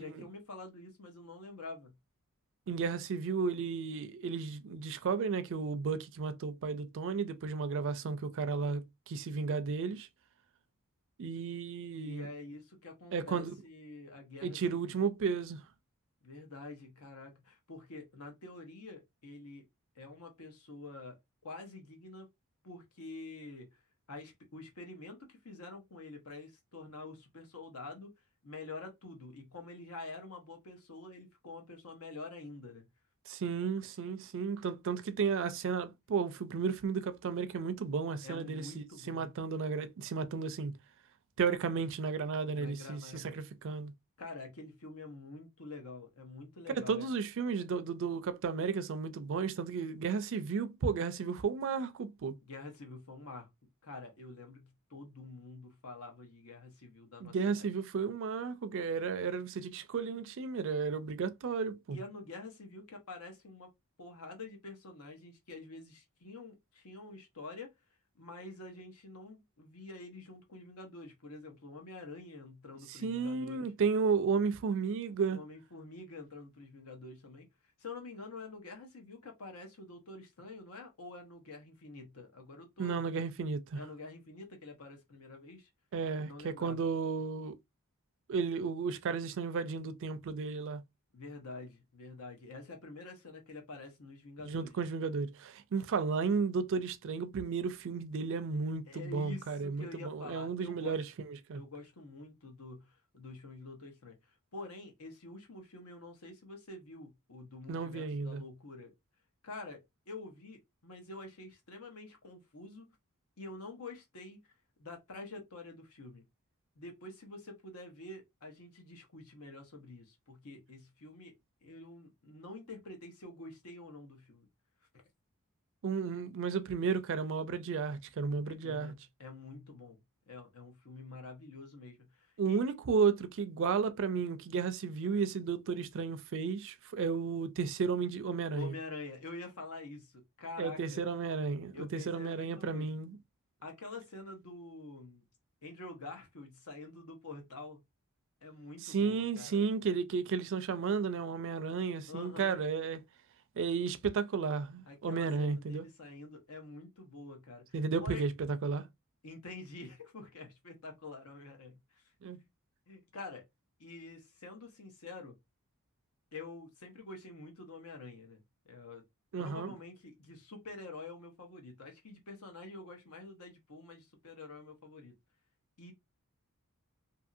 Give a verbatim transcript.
Já tinham me falado isso, mas eu não lembrava. Em Guerra Civil, ele, eles descobrem, né, que o Bucky que matou o pai do Tony, depois de uma gravação que o cara lá quis se vingar deles. E, E é isso que é quando acontece a ele guerra tira o civil. último peso. Verdade, caraca. Porque, na teoria, ele é uma pessoa quase digna porque a exp- o experimento que fizeram com ele para ele se tornar o super soldado melhora tudo. E como ele já era uma boa pessoa, ele ficou uma pessoa melhor ainda, né? Sim, sim, sim. Tanto, tanto que tem a a cena. Pô, o fi- o primeiro filme do Capitão América é muito bom, a É cena dele se, muito se bom. matando na, gra- se matando assim, teoricamente na granada, né? Na Ele se, se granada. sacrificando. Cara, aquele filme é muito legal. É muito Cara, legal. todos É, os filmes do, do, do Capitão América são muito bons, tanto que Guerra Civil, pô, Guerra Civil foi um marco, pô. Guerra Civil foi um marco. Cara, eu lembro que todo mundo falava de Guerra Civil da nossa Guerra Civil idade. foi um marco, cara. Era, era, você tinha que escolher um time, era, era obrigatório, pô. E é no Guerra Civil que aparece uma porrada de personagens que às vezes tinham, tinham história, mas a gente não via eles junto com os Vingadores. Por exemplo, o Homem-Aranha entrando para os Sim, Vingadores, tem o, o o Homem-Formiga. Homem-Formiga entrando para os Vingadores também. Se eu não me engano, é no Guerra Civil que aparece o Doutor Estranho, não é? Ou é no Guerra Infinita? Agora eu Não, tô. na Guerra É no Infinita. Guerra Infinita que ele aparece a primeira vez? Eu É, não que é lembrava. quando ele, o- os caras estão invadindo o templo dele lá, Verdade, verdade. Essa é a primeira cena que ele aparece nos junto com Vingadores. os Vingadores. Em falar em Doutor Estranho, o primeiro filme dele é muito É bom, cara. É isso que eu muito ia bom. É um falar. dos Eu melhores gosto, filmes, eu cara. gosto muito do, dos filmes do Doutor Estranho. Porém, esse último filme, eu não sei se você viu, o do Não vi Multiverso da ainda. Loucura. Cara, eu vi, mas eu achei extremamente confuso e eu não gostei da trajetória do filme. Depois, se você puder ver, a gente discute melhor sobre isso, porque esse filme eu não interpretei se eu gostei ou não do filme. Um, um- mas o primeiro, cara, é uma obra de arte, cara, uma O obra de primeiro arte. é muito bom. É, é um filme maravilhoso mesmo. O E único outro que iguala pra mim o que Guerra Civil e esse Doutor Estranho fez é o terceiro Homem de o Homem-Aranha. Homem-Aranha, eu ia falar isso. É o Caraca, terceiro Homem-Aranha. O eu terceiro pensei na Homem-Aranha, mesma pra coisa. mim, Aquela cena do Andrew Garfield saindo do portal é muito boa, sim, cara. sim, que, ele, que, que eles estão chamando, né? Um Homem-Aranha, assim, Aham. cara, é, é espetacular. Aquela Homem-Aranha, cena dele entendeu? saindo é muito boa, cara. Você entendeu por que é Porém, espetacular? entendi porque é espetacular o Homem-Aranha. É. Cara, e sendo sincero, eu sempre gostei muito do Homem-Aranha, né? É, Aham. provavelmente de super-herói é o meu favorito. Acho que de personagem eu gosto mais do Deadpool, mas de super-herói é o meu favorito. E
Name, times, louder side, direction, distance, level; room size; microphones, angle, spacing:
voice 1, 0.0-1.9 11.9-14.8 16.2-19.6 19.9-21.2 21.4-22.3 22.6-23.7 24.1-28.1 28.4-32.9 38.2-39.4 42.5-43.3 44.2-47.1 52.4-57.7 61.9-63.7 64.0-67.7 68.2-73.7 75.3-77.5 77.8-83.0 83.8-85.7 86.2-86.8 91.1-94.8 98.9-101.0 101.5-104.2 104.5-108.9 109.4-113.0 113.4-114.4 114.8-116.2 116.8-121.3 121.6-124.5 124.9-125.0 128.3-130.0 130.3-132.6 138.5-141.0 141.7-142.9 143.6-145.2 145.6-147.8 148.4-149.6 152.1-152.6 154.9-158.2 159.2-162.0 162.9-163.5 163.8-165.3 166.3-169.0 169.4-175.1 175.8-175.9, left 3 dB, 80° left, 1.0 m, -47 dB
voice 2, 2.7-10.1 11.2-12.3 13.1-13.5 14.4-15.6 33.3-40.7 41.4-43.9 46.8-52.4 57.2-62.0 72.9-75.4 82.8-83.8 85.9-87.5 88.3-90.8 94.4-101.6 107.7-108.4 125.8-128.9 132.4-138.7 140.6-143.2 148.8-153.0 153.6-155.9 157.7-158.9 162.2-162.4 169.3-169.7, right 5 dB, 60° right, 0.4 m, -33 dB
2.7 x 2.7 x 2.4 m
head